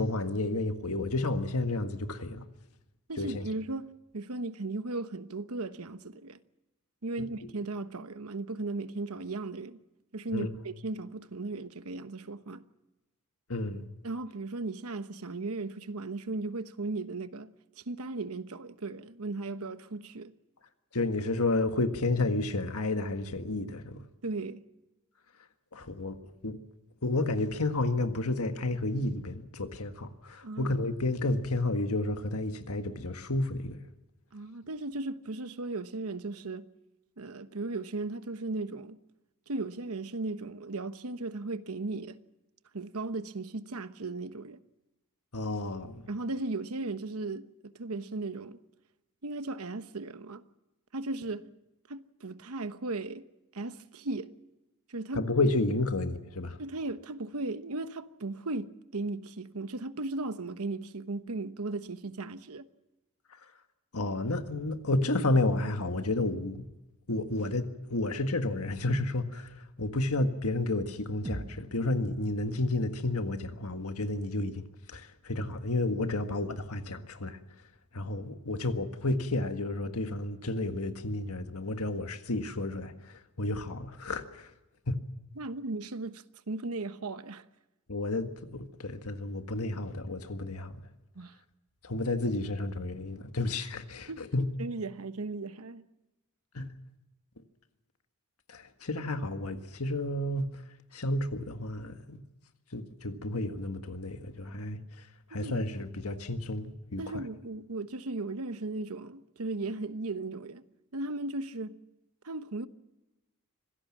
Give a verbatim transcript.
话，你也愿意回我，就像我们现在这样子就可以了。但是比如说，比如说你肯定会有很多个这样子的人，因为你每天都要找人嘛，你不可能每天找一样的人，就是你每天找不同的人这个样子说话。嗯。然后比如说你下一次想约人出去玩的时候，你就会从你的那个清单里面找一个人，问他要不要出去。就你是说会偏向于选 I 的还是选 E 的，是吗？对。我我我感觉偏好应该不是在 I 和 E 里面做偏好，啊、我可能偏更偏好于就是说和他一起待着比较舒服的一个人。啊，但是就是不是说有些人就是，呃，比如有些人他就是那种，就有些人是那种聊天就是他会给你很高的情绪价值的那种人。哦。然后但是有些人就是特别是那种应该叫 S 人嘛，他就是他不太会 S T。就是他, 他不会去迎合你，是吧？就他也他不会，因为他不会给你提供，就他不知道怎么给你提供更多的情绪价值。哦，那那哦这方面我还好，我觉得我我我的我是这种人，就是说我不需要别人给我提供价值。比如说你你能静静的听着我讲话，我觉得你就已经非常好了，因为我只要把我的话讲出来，然后我就我不会 care， 就是说对方真的有没有听进去还是怎么，我只要我是自己说出来，我就好了。那那你是不是从不内耗呀？我的对，但是我不内耗的，我从不内耗的，从不在自己身上找原因的。对不起。真厉害，真厉害。其实还好，我其实相处的话，就就不会有那么多那个，就还还算是比较轻松愉快。我我就是有认识那种，就是也很 E 的那种人，但他们就是他们朋友。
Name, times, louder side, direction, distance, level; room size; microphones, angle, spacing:
voice 1, 0.0-2.5 3.2-3.4 10.3-10.5 13.5-13.9 20.9-24.1 25.7-26.2 26.4-26.6 27.0-33.8 45.3-46.0 55.1-56.6 63.9-66.7 67.1-77.4 77.9-84.5 84.9-85.0 87.9-90.8 91.8-94.5 96.5-96.7 98.5-100.5 100.9-102.2 102.7-104.8 105.3-107.2, left 2 dB, 85° left, 1.7 m, -31 dB
voice 2, 3.1-6.4 7.0-9.8 10.1-12.6 14.0-17.5 17.8-20.3 24.2-24.6 30.4-30.7 34.3-36.7 37.2-39.0 39.5-42.2 42.7-44.6 46.1-48.6 49.2-50.4 50.9-51.5 51.9-53.3 53.5-54.3 54.9-55.2 56.6-62.7 85.4-87.4 91.1-91.3 94.1-94.2 94.6-95.9 105.4-105.6 107.0-110.6 110.9-111.7 112.2-112.7, right 2 dB, 80° right, 1.0 m, -36 dB
sound 1, 71.2-75.2, right 1 dB, 25° right, 0.7 m, -47 dB
25.5 x 17.0 x 7.4 m
head